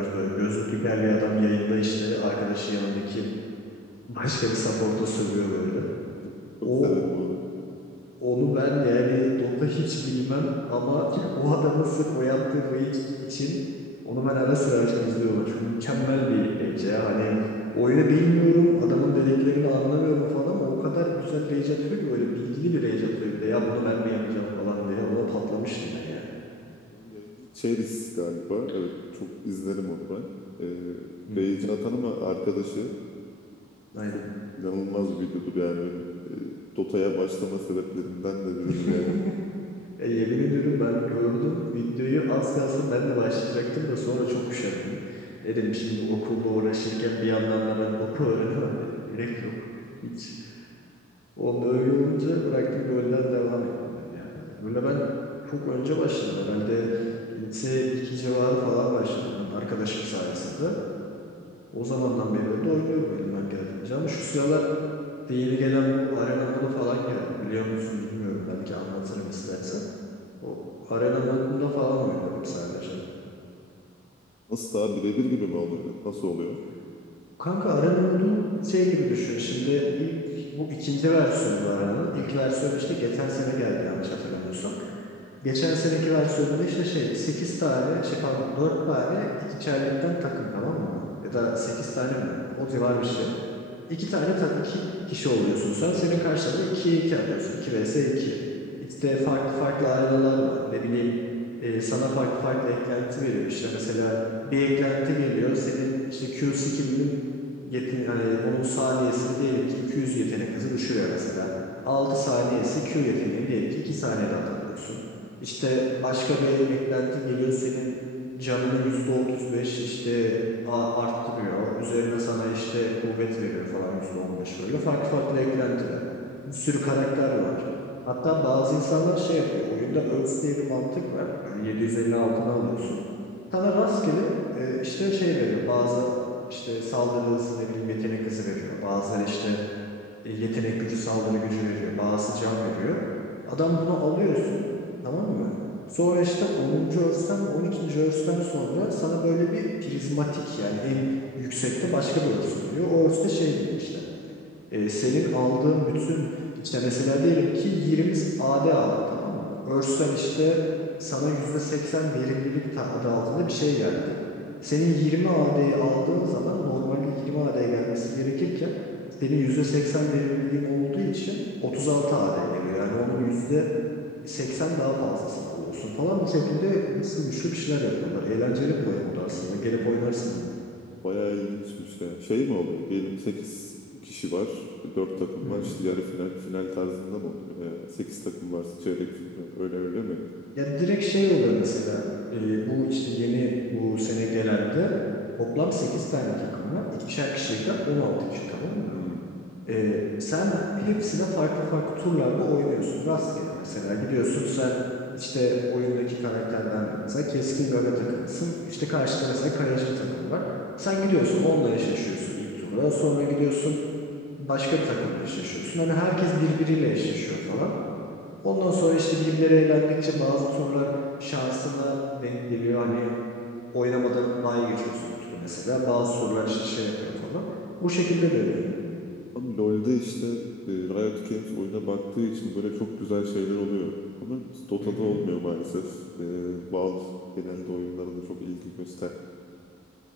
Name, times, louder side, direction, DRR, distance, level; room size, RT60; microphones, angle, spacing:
voice 1, 0.0-3.3 4.1-5.9 6.6-6.9 8.2-12.9 13.2-13.6 14.0-26.2 31.3-31.5 33.9-34.3 38.7-39.3 40.0-49.5 50.0-50.6 51.4-55.0 55.4-57.1 57.3-60.8 61.7-64.7 65.3-69.8 70.4-73.0 77.4-85.1 85.4-93.3 93.9-98.4 98.8-101.1 101.6-104.2 104.4-107.1 107.6-111.5 111.8-115.0 115.4-117.9 118.3-120.4 120.6-126.0 126.5-127.5 128.0-133.0 133.5-136.2 136.5-139.6 140.2-143.0 143.5-144.7 145.0-145.6 145.9-151.1 151.4-154.1 154.7-160.6 161.0-164.2 164.6-168.7 169.2-173.7 174.2-180.5 185.4-185.7 190.6-192.0 192.3-194.9 195.4-199.0 199.6-204.8 205.1-210.5 210.8-213.8 214.4-217.7 218.4-220.9 221.2-223.1 223.7-227.5 227.8-228.7 234.8-235.2, left 1 dB, 50° left, -2 dB, 1.1 m, -25 dB
voice 2, 6.8-7.4 26.9-28.9 29.2-30.3 30.6-32.9 34.1-34.2 34.6-39.1 69.7-69.8 74.5-76.6 178.8-179.1 181.0-183.7 184.0-190.2 198.9-199.3 229.4-233.9 234.2-237.1 237.4-239.1, left 2 dB, 30° left, 4 dB, 0.5 m, -30 dB
13.0 x 5.8 x 9.5 m, 2.6 s
head